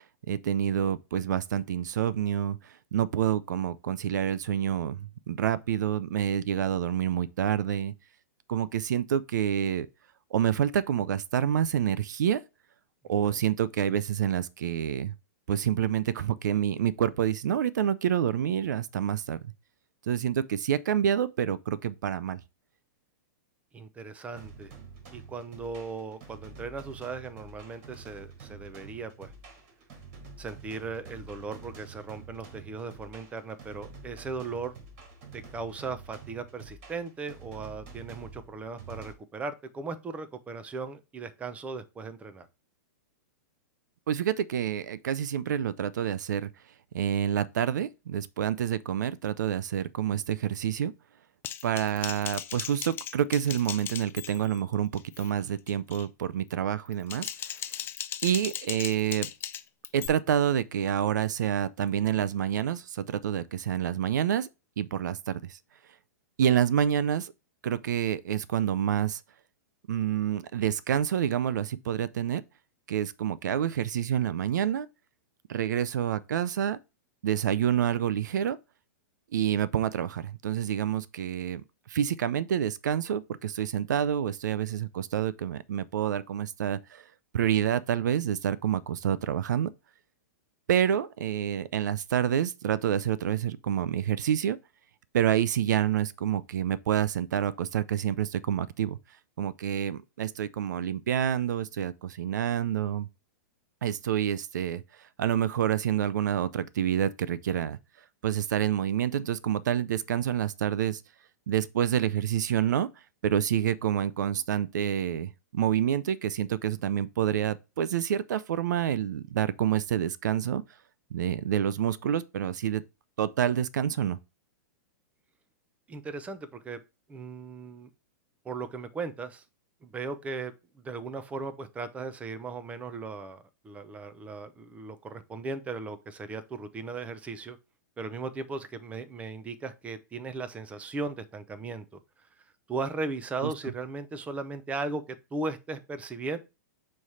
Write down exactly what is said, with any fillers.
He tenido, pues, bastante insomnio, no puedo como conciliar el sueño rápido, me he llegado a dormir muy tarde, como que siento que o me falta como gastar más energía, o Okey. siento que hay veces en las que, pues, simplemente como que mi mi cuerpo dice: "No, ahorita no quiero dormir, hasta más tarde". Entonces, siento que sí ha cambiado, pero creo que para mal. Interesante. Y cuando cuando entrenas, tú sabes que normalmente se se debería, pues, sentir el dolor porque se rompen los tejidos de forma interna, pero ¿ese dolor te causa fatiga persistente o, ah, tienes muchos problemas para recuperarte? ¿Cómo es tu recuperación y descanso después de entrenar? Pues fíjate que, eh, casi siempre lo trato de hacer en la tarde, después antes de comer, trato de hacer como este ejercicio para, pues, justo creo que es el momento en el que tengo a lo mejor un poquito más de tiempo por mi trabajo y demás. Y, eh, he tratado de que ahora sea también en las mañanas, o sea, trato de que sea en las mañanas y por las tardes. Y en las mañanas creo que es cuando más, mm, descanso, digámoslo así, podría tener, que es como que hago ejercicio en la mañana, regreso a casa, desayuno algo ligero y me pongo a trabajar. Entonces, digamos que físicamente descanso porque estoy sentado o estoy a veces acostado y que me me puedo dar como esta prioridad, tal vez, de estar como acostado trabajando. Pero, eh, en las tardes trato de hacer otra vez el como mi ejercicio, pero ahí sí ya no es como que me pueda sentar o acostar, que siempre estoy como activo, como que estoy como limpiando, estoy, ah, cocinando, estoy, este, a lo mejor haciendo alguna otra actividad que requiera, pues, estar en movimiento. Entonces, como tal, descanso en las tardes después del ejercicio no, pero sigue como en constante movimiento y que siento que eso también podría, pues, de cierta forma, el dar como este descanso de de los músculos, pero así de total descanso, no. Interesante porque, mm, por lo que me cuentas, veo que de alguna forma pues tratas de seguir más o menos la- la- la- la- lo correspondiente a lo que sería tu rutina de ejercicio, pero al mismo tiempo es que me, me indicas que tienes la sensación de estancamiento. ¿Tú has revisado si Justo. realmente es solamente algo que tú estés percibiendo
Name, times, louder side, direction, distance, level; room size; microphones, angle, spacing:
voice 1, 0.3-7.9 8.5-9.9 10.3-12.4 13.1-15.1 15.5-19.5 20.1-22.4 44.1-46.5 46.9-50.9 51.6-57.3 58.2-59.3 59.9-64.5 64.8-65.6 66.4-67.3 67.6-69.2 69.9-72.4 72.9-74.9 75.5-76.8 77.2-78.6 79.3-87.0 87.3-89.7 90.7-94.6 95.1-99.0 99.4-103.1 103.8-104.8 105.2-107.8 108.2-111.0 111.5-112.9 113.2-120.6 121.1-122.8 123.2-124.2 143.4-143.5, right 9 dB, 80° right, 0.5 m, -28 dB
voice 2, 23.7-24.7 25.1-29.3 30.4-34.7 35.3-42.5 125.9-126.8 127.1-127.9 128.4-129.4 129.8-130.5 130.8-137.6 138.0-142.0 142.7-146.4, right 4 dB, 15° right, 0.7 m, -37 dB
sound 1, 24.4-39.1, right 4 dB, 50° right, 3.7 m, -47 dB
Typing, 51.4-54.6 54.9-55.3 55.7-56.1 56.9-60.1, left 10 dB, 25° left, 0.5 m, -37 dB
6.2 x 3.2 x 5.5 m
hypercardioid pair, 135°, 10 cm